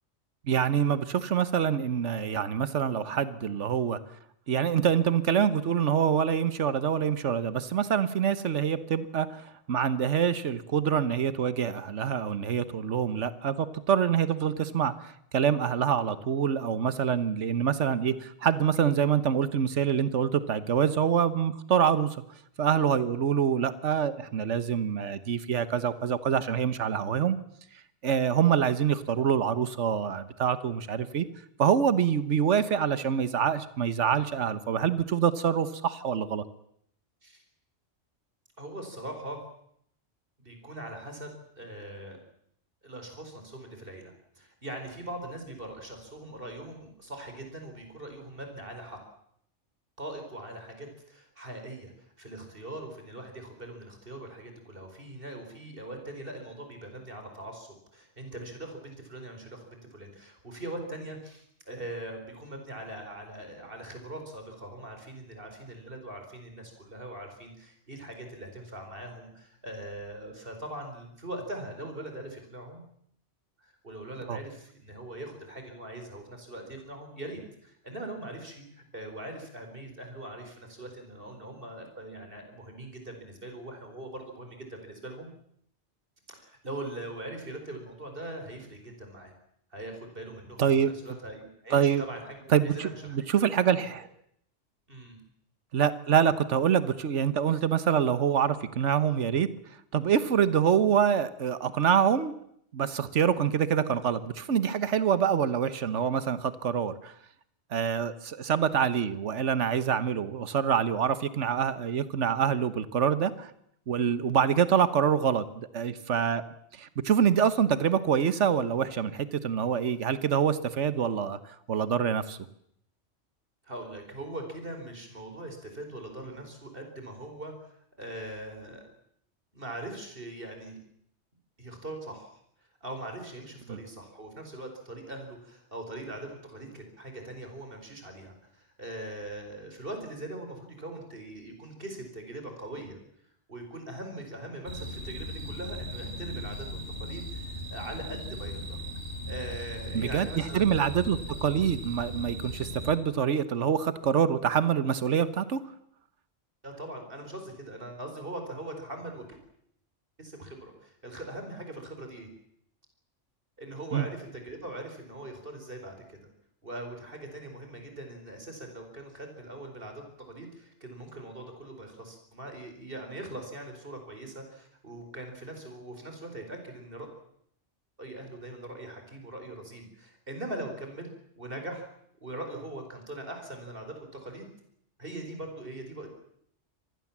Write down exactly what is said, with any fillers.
يعني ما بتشوفش مثلًا إن يعني مثلًا لو حد اللي هو يعني أنت أنت من كلامك بتقول إن هو ولا يمشي ورا ده ولا يمشي ورا ده، بس مثلًا في ناس اللي هي بتبقى ما عندهاش القدرة إن هي تواجه أهلها أو إن هي تقول لهم لأ، فبتضطر إن هي تفضل تسمع كلام أهلها على طول، أو مثلًا لإن مثلًا إيه، حد مثلًا زي ما أنت ما قُلت المثال اللي أنت قُلته بتاع الجواز، هو مختار عروسة، فأهله هيقولوا له لأ، إحنا لازم دي فيها كذا وكذا وكذا عشان هي مش على هواهم. آآ هم اللي عايزين يختاروا له العروسة بتاعته ومش عارف إيه، فهو بي بيوافق علشان ما يزعقش ما يزعّلش أهله، فهل بتشوف ده تصرُّف صح والّا غلط؟ هو الصراحة بيكون على حسب آآ الأشخاص نفسهم اللي في العيلة، يعني في بعض الناس بيبقى ر شخصهم رأيهم صح جدًا وبيكون رأيهم مبني على حقائق وعلى حاجات حقيقية في الاختيار، وفي إن الواحد ياخد باله من الاختيار والحاجات دي كلّها، وفي نا وفي أوقات تانية لأ، الموضوع بيبقى مبني على تعصُّب، أنت مش هتاخد بنت فلان يعني مش هتاخد بنت فلان، وفي أوقات تانية آآ بيكون مبني على على على خبرات سابقة، هم عارفين إن عارفين البلد وعارفين الناس كلّها وعارفين إيه الحاجات اللي هتنفع معاهم، آآ فطبعًا في وقتها لو الولد عرف يقنعهم ولو الولد آه. عرف إن هو ياخد الحاجة اللي هو عايزها وفي نفس الوقت يقنعهم، يا ريت. إنما لو ما عرفش آآ وعارف أهمية أهله وعارف في نفس الوقت إن إن هم ق يعني مهمين جدًا بالنسبة له وإحنا وهو برضه مهم جدًا بالنسبة لهم، لو ال لو عرف يرتّب الموضوع ده هيفرق جدًا معاه، هياخد باله منّهم وفي نفس طيب الوقت هي هيمشي طيب تبع الحاجة اللي هو طيب عايزها بتشو مش الحاجة بتشوف الحاجة الح إمم. لأ، لا، لأ، كنت هاقول لك بتشو يعني أنت قُلت مثلًا لو هو عرف يقنعهم يا ريت، طَب افرض هو آآ أقنعهم بس اختياره كان كده، كده كان غلط، بتشوف إن دي حاجة حلوة بقى والّا وحشة إن هو مثلًا خَد قرار آآ ث ثبت عليه وقال أنا عايز أعمله وأصَرّ عليه وعرف يقنع أه يقنع أهله بالقرار ده وال وبعد كده طلع قراره غلط، د ف بتشوف إن دي أصلًا تجربة كويسة والّا وحشة من حتّة إن هو إيه، هل كده هو استفاد والّا والّا ضَر نَفْسه؟ هاقول لك، هو كده مش موضوع استفاد والّا ضَر نفسه قد ما هو آآ ما عرفش يعني يختار صح، أو ما عرفش يمشي في إمم. طريق صح، وفي نفس الوقت طريق أهله أو طريق العادات والتقاليد كانت حاجة تانية هو ما مشيش عليها. آآ، في الوقت اللي زي ده هو المفروض يكوّن ت يكون كسب تجربة قوية، ويكون أهم أهم مكسب في التجربة دي كلّها إنه يحترم العادات والتقاليد على قد ما يقدر. آآ، يعني بجد مثلًا يحترم العادات والتقاليد ما ما يكونش استفاد بطريقة اللي هو خَد قرار وتحمّل المسؤولية بتاعته؟ لأ طبعًا، أنا مش قصدي كده، أنا قصدي هو ت هو تحمّل وكسب خبرة، الخ أهم حاجة في الخبرة دي إيه؟ إن هو إمم. عرف التجربة وعرف إن هو يختار إزاي بعد كده، و ودي حاجة تانية مهمة جدًا إن أساسًا لو كان خَد من الأول بالعادات والتقاليد، كان ممكن الموضوع ده كلّه ما يخلص ومع ي يعني يخلص يعني بصورة كويسة، وكان في نفس وفي نفس الوقت هيتأكد إن رأي أهله دايمًا رأي حكيم ورأي رزين، إنما لو كمّل ونجح ورأيه هو كان طلع أحسن من العادات والتقاليد، هي دي برضه هي دي ب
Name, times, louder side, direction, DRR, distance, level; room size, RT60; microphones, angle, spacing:
voice 1, 0.5-4.0 4.5-22.2 22.6-27.4 28.0-31.3 31.6-36.4 74.3-74.4 90.6-90.9 91.7-92.0 92.5-94.1 95.7-99.5 99.9-102.3 102.7-107.1 107.7-113.5 113.9-116.4 116.7-121.4 121.7-122.4 133.7-133.8 149.9-155.6 163.9-164.1, right 8 dB, 75° right, 14 dB, 1.4 m, -26 dB
voice 2, 38.6-39.4 40.4-42.2 42.8-49.0 50.0-72.8 73.6-85.3 86.3-89.3 89.7-93.2 94.9-95.2 123.6-128.9 129.5-130.8 131.6-132.4 132.8-143.0 143.5-148.8 149.3-150.7 156.6-159.4 160.2-162.3 163.6-166.2 166.6-177.1 178.0-181.9 182.2-184.5 185.0-186.1, right 1 dB, 50° right, 5 dB, 5.0 m, -41 dB
sound 1, 144.7-152.9, equal, 50° left, 5.6 m, -38 dB
25.5 x 19.0 x 7.4 m, 0.72 s
omnidirectional pair, 1.2 m